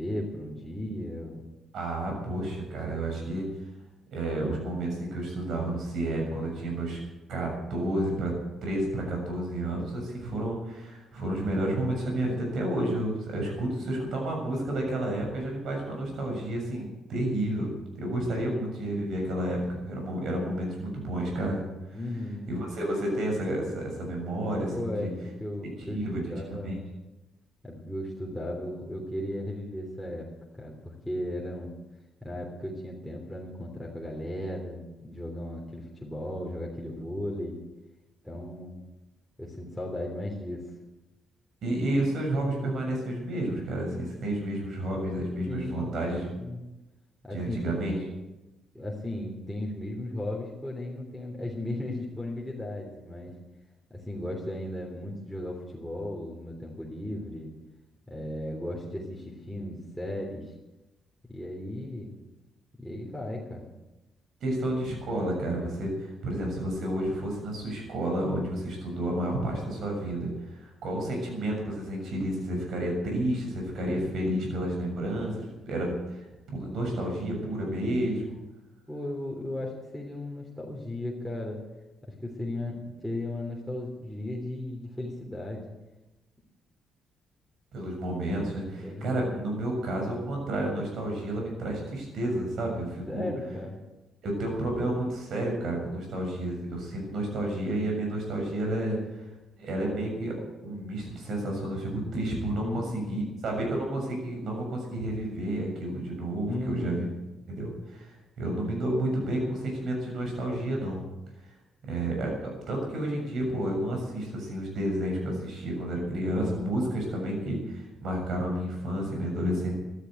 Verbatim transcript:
para um dia? Ah, poxa, cara, eu acho que é, os momentos em que eu estudava no C I E P, quando eu tinha meus catorze para treze para catorze anos, assim, foram, foram os melhores momentos da minha vida até hoje. Eu, eu escuto, se eu escutar uma música daquela época, já me bate uma nostalgia, assim, terrível. Eu gostaria muito de reviver aquela época. Eram, mo- eram momentos muito bons, cara. E Uhum. você, você tem essa, essa, essa memória, Pô, assim, a de época que eu, que eu afetiva de estudava, antigamente? a época que eu estudava, eu, eu queria reviver essa época, cara, porque era, um, era a época que eu tinha tempo para me encontrar com a galera, jogar um- aquele futebol, jogar aquele vôlei. Então, eu sinto saudade mais disso. E, e os seus hobbies permanecem os mesmos, cara? Assim, você tem os mesmos hobbies, as mesmas Sim, vontades cara. de Assim, antigamente? assim, tem os mesmos hobbies, porém não tem as mesmas disponibilidades, mas assim, gosto ainda muito de jogar futebol no meu tempo livre, é, gosto de assistir filmes, séries, e aí, e aí vai, cara. Questão de escola, cara. Você, por exemplo, se você hoje fosse na sua escola, onde você estudou a maior parte da sua vida, qual o sentimento que você sentiria? Se você ficaria triste, se você ficaria feliz pelas lembranças? Era pu- nostalgia pura mesmo? Pô, eu, eu acho que seria uma nostalgia, cara. Acho que eu seria, seria uma nostalgia de, de felicidade Pelos momentos, né? pelos Cara, no momentos. meu caso, ao contrário, a nostalgia ela me traz tristeza, sabe? Eu fico. Sério, cara? Eu tenho um problema muito sério, cara, com nostalgia. Eu sinto nostalgia e a minha nostalgia ela é, ela é meio que um misto de sensações. Eu fico triste por não conseguir, saber que eu não consegui, não vou conseguir reviver aquilo de novo que eu já vi, Uhum. entendeu? Eu não me dou muito bem com sentimentos de nostalgia, não. É, é, tanto que hoje em dia, pô, eu não assisto assim os desenhos que eu assistia quando era criança, músicas também que marcaram a minha infância e minha adolescência.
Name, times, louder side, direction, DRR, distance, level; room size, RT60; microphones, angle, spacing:
voice 1, 0.0-1.4 21.9-22.5 24.7-25.1 25.4-26.7 27.6-30.3 30.5-31.7 32.2-37.6 38.2-38.7 39.4-40.7 45.4-46.7 47.2-47.7 48.7-53.3 53.9-57.5 58.1-60.5 61.3-62.1 62.8-63.6 78.9-81.6 82.0-85.7 88.8-89.4 93.1-93.8 102.6-102.8 106.5-107.2, left 1 dB, ahead, 0 dB, 3.5 m, -36 dB
voice 2, 1.7-3.5 4.1-7.0 7.3-8.3 8.6-21.6 21.9-22.0 22.5-25.1 25.9-26.2 26.5-26.8 41.6-46.3 47.3-48.0 64.4-78.4 87.7-93.3 94.2-99.3 99.6-100.3 100.6-107.1 107.5-111.0 111.9-119.7, right 1 dB, 65° right, 1 dB, 7.1 m, -31 dB
13.5 x 13.0 x 8.0 m, 1.0 s
cardioid pair, 90°, 0 cm